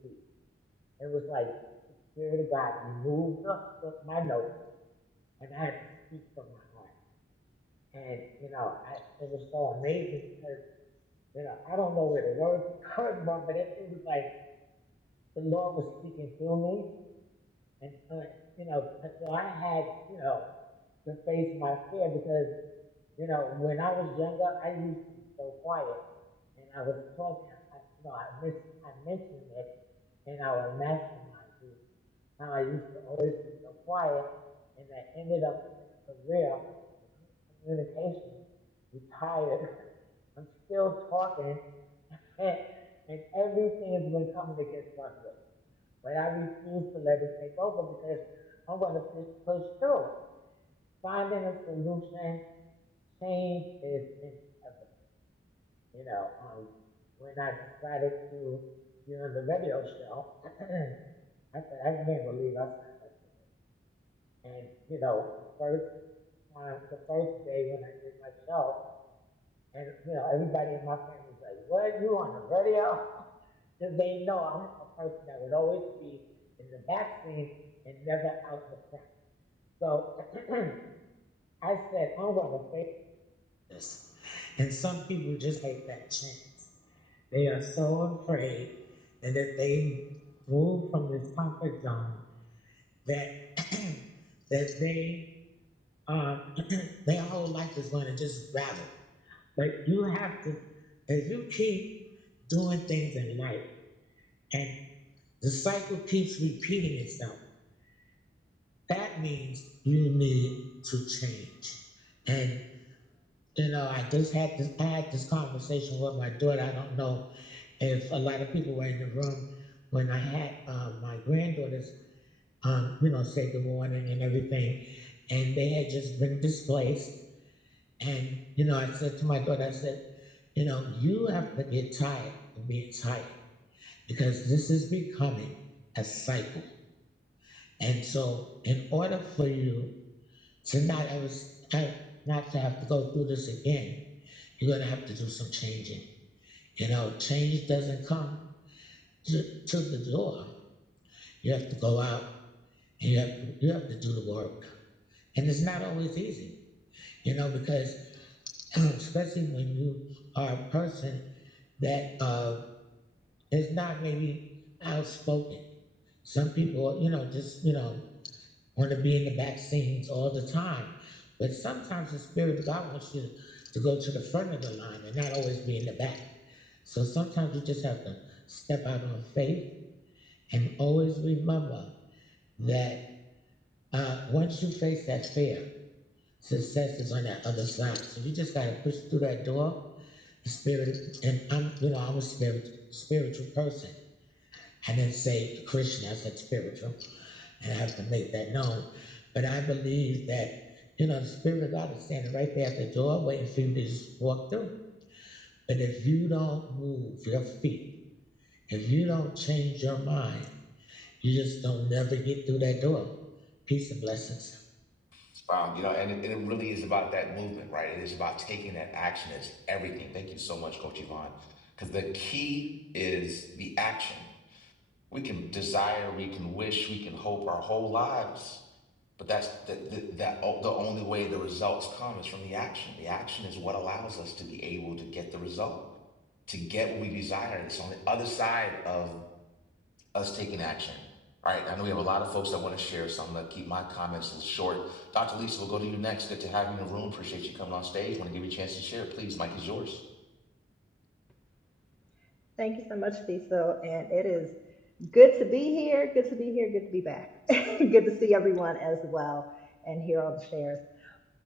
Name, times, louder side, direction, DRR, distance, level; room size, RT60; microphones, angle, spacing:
voice 1, 1.0-1.5 2.2-4.4 5.4-5.7 6.1-6.9 7.9-10.6 11.3-14.2 15.4-16.8 17.8-20.4 21.1-22.5 23.2-25.0 25.4-26.0 26.6-28.5 28.8-29.7 30.3-31.8 32.4-33.3 33.6-34.2 34.8-35.6 36.1-36.6 37.6-38.4 38.9-39.8 40.4-41.6 42.4-42.6 43.1-45.3 46.0-48.2 48.7-50.1 51.0-52.4 53.2-54.3 54.6-54.7 55.9-56.7 57.2-57.6 57.8-58.6 59.1-60.2 60.6-60.9 61.5-62.9 64.4-65.3 65.6-65.8 66.5-66.8 67.1-68.8 69.7-73.1 73.8-74.7 75.0-76.2 76.6-77.5 77.8-78.6 78.9-79.0 79.8-80.0 80.3-80.7 81.6-82.8 83.7-86.3 87.3-88.7 89.2-90.0 90.5-92.2 92.7-92.8 93.1-93.3 93.6-94.0 94.5-95.2 96.1-98.9 99.3-100.6 101.1-101.8 102.5-103.6 104.5-104.8 105.4-107.4 108.9-110.6 110.8-112.6 113.6-121.9 122.6-127.1 128.0-132.3 132.6-133.3 133.7-135.5 135.9-136.7 137.4-139.9 140.3-141.4 141.7-141.9 142.3-144.0 144.3-146.0 146.4-148.4 148.7-150.5 151.1-152.2 153.0-154.8 155.1-156.5 156.9-158.4 158.7-160.0 160.3-161.2 161.4-162.6 163.5-164.4 164.8-165.6 166.2-168.0 168.4-168.5 168.8-176.2 176.5-179.6 180.2-181.9 182.2-183.0 183.9-185.6 186.4-189.7 190.0-192.6 192.9-193.9 194.5-200.5 200.7-204.7 205.1-207.8 208.7-210.5 210.8-213.1 213.7-214.6, left 1 dB, 25° left, 4 dB, 0.9 m, -32 dB
voice 2, 215.1-222.7 222.9-224.2 224.5-224.7 225.1-228.6 229.2-235.8 236.5-239.2 240.1-241.0 241.4-250.0, left 2 dB, 55° left, 4 dB, 2.3 m, -33 dB
voice 3, 252.6-254.5 255.0-259.4 259.8-260.8 261.0-261.2, equal, 5° left, 7 dB, 0.5 m, -26 dB
16.0 x 13.0 x 6.3 m, 1.1 s
head